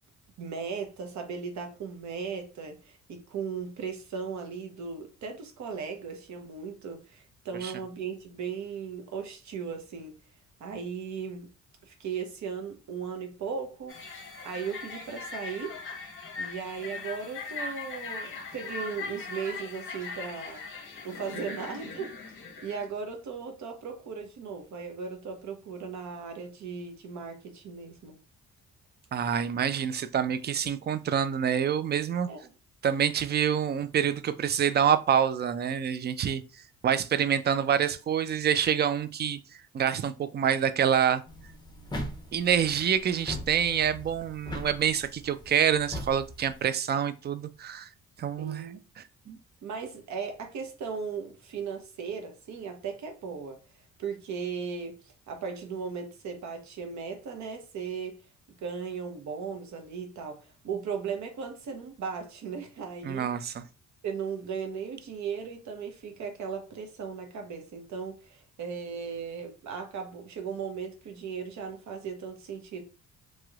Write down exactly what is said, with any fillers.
Meta, saber lidar com meta e com pressão ali do, até dos colegas tinha muito. Então é Poxa, um ambiente bem hostil, assim. Aí fiquei esse ano, um ano e pouco, aí eu pedi pra sair, e aí agora eu tô, peguei um- uns meses assim pra não fazer nada, e agora eu tô, tô à procura de novo. Aí agora eu tô à procura na área de, de marketing mesmo. ah, imagino, você tá meio que se encontrando, né? Eu mesmo É. também tive um, um período que eu precisei dar uma pausa, né? A gente vai experimentando várias coisas e aí chega um que gasta um pouco mais daquela energia que a gente tem, é bom, não é bem isso aqui que eu quero, né? Você falou que tinha pressão e tudo. Então, Sim. Mas é, a questão financeira, assim, até que é boa. Porque a partir do momento que você bate a meta, né, você ganha um bônus ali e tal. O problema é quando você não bate, né? Aí nossa. você não ganha nem o dinheiro e também fica aquela pressão na cabeça. Então, é, acabou, chegou um momento que o dinheiro já não fazia tanto sentido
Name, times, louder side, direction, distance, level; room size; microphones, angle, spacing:
voice 1, 0.4-10.1 10.6-11.5 11.8-14.0 14.4-15.8 16.4-20.6 21.0-22.3 22.6-28.2 32.3-32.5 48.4-48.8 49.6-53.6 54.0-58.2 58.6-63.5 64.0-72.8, right 6 dB, 70° right, 0.9 m, -37 dB
sound 1, 13.9-22.9, left 4 dB, 40° left, 0.8 m, -40 dB
voice 2, 29.1-32.3 32.8-36.4 36.8-39.4 39.7-41.2 42.3-47.9 48.2-49.4 63.0-63.6, right 8 dB, 35° right, 0.4 m, -27 dB
sound 2, 41.3-46.6, left 1 dB, 15° left, 0.9 m, -40 dB
3.0 x 3.0 x 2.3 m
cardioid pair, 90°, 30 cm